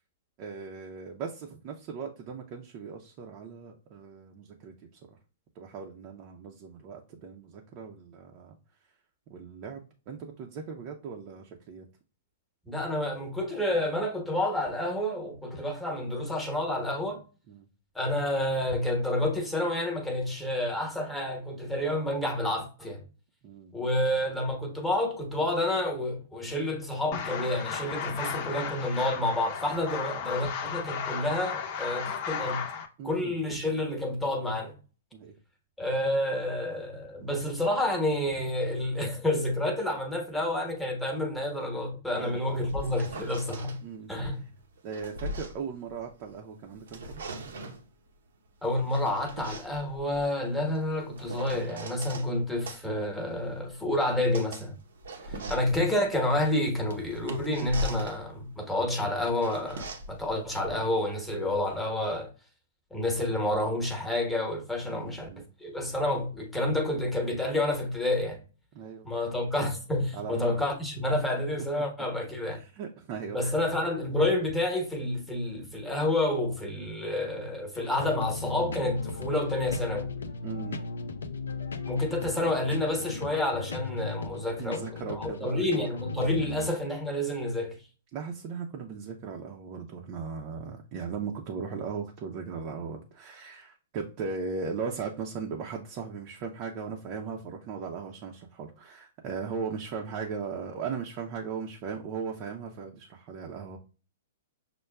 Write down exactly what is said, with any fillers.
آه، بس في نفس الوقت ده ما كانش بيأثر على آه، مذاكرتي بصراحة. كنت بحاول إن أنا أنظم الوقت بين المذاكرة وال- واللعب. أنت كنت بتذاكر بجد ولا شكليات؟ لا، انا من كتر ما انا كنت بقعد على القهوه وكنت بخلع من دروس عشان اقعد على القهوه. مم. انا كانت درجاتي في ثانوي يعني ما كانتش احسن حاجه، كنت تقريبا بنجح بالعافيه. مم. ولما كنت بقعد كنت بقعد انا و- وشله صحاب، كان يعني شله الفصل كلها كنا بنقعد مع بعض، فاحنا در- درجاتنا كانت كلها آه، تحت الارض. مم. كل الشله اللي كانت بتقعد معانا. أيوة. آه، بس بصراحه يعني ال- الذكريات اللي عملناها في القهوه يعني كانت اهم من اي درجات، انا من أيوة. وجهه نظري كده بصراحه. مم. آه، فاكر أول مرة قعدت على القهوة كان عندك كام سنة؟ أول مرة قعدت على القهوة، لا لا لا لا، كنت صغير يعني، مثلا كنت في في أولى إعدادي مثلا. مم. أنا كده كده كانوا أهلي كانوا بيقولوا لي إن أنت ما ما تقعدش على قهوة، ما تقعدش على القهوة، والناس اللي بيقعدوا على القهوة الناس اللي ما وراهمش حاجة والفشل ومش مم. عارف إيه. بس أنا الكلام ده كنت كان بيتقال لي وأنا في ابتدائي يعني. أيوة. ما توقعت على ما ما توقعتش إن أنا في إعدادي وثانوي أبقى كده يعني. أيوة. بس انا فعلا البرايم بتاعي في ال في ال في القهوه وفي ال في القعده مع الصحاب كانت في اولى وثانيه ثانوي. مم. ممكن تالتة ثانوي قللنا بس شويه علشان مذاكره، مذاكرة وكنا وكده، مضطرين أيوة. يعني مضطرين للاسف ان احنا لازم نذاكر. لا، حاسس ان احنا كنا بنذاكر على القهوة برضه احنا. يعني لما كنت بروح القهوة كنت بذاكر على القهوة برضه. كانت آه، اللي هو ساعات مثلا بيبقى حد صاحبي مش فاهم حاجة وانا فاهمها، فنروح نقعد على القهوة عشان اشرحها له. آه، هو مش فاهم حاجة وانا مش فاهم حاجة، هو مش فاهم وهو فاهمها فيقعد يشرحها لي على القهوة.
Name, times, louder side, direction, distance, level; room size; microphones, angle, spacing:
voice 1, 0.4-5.0 5.6-8.6 9.3-11.8 17.5-17.7 23.4-23.7 33.0-33.6 35.1-35.3 42.1-42.7 43.8-44.4 44.8-47.2 55.3-55.6 64.9-65.4 68.7-69.1 70.1-70.6 72.5-73.6 80.4-80.8 84.6-85.8 88.1-103.8, right 5 dB, 40° right, 0.6 m, -38 dB
voice 2, 12.7-17.2 17.9-23.0 23.7-32.7 33.0-34.8 35.8-43.8 44.1-44.5 48.6-54.8 55.2-62.3 62.9-68.4 69.0-72.6 73.3-80.1 81.9-87.8, left 1 dB, 5° left, 1.0 m, -29 dB
Movement in the Dark, 27.1-32.9, left 7 dB, 50° left, 0.7 m, -34 dB
sound 1, 42.4-43.8 44.6-46.4 46.7-47.9 48.6-52.3 52.7-61.7, right 1 dB, 75° right, 0.8 m, -41 dB
sound 2, 77.8-86.7, left 4 dB, 85° left, 0.5 m, -37 dB
6.4 x 2.2 x 2.2 m
hypercardioid pair, 130°, 0 cm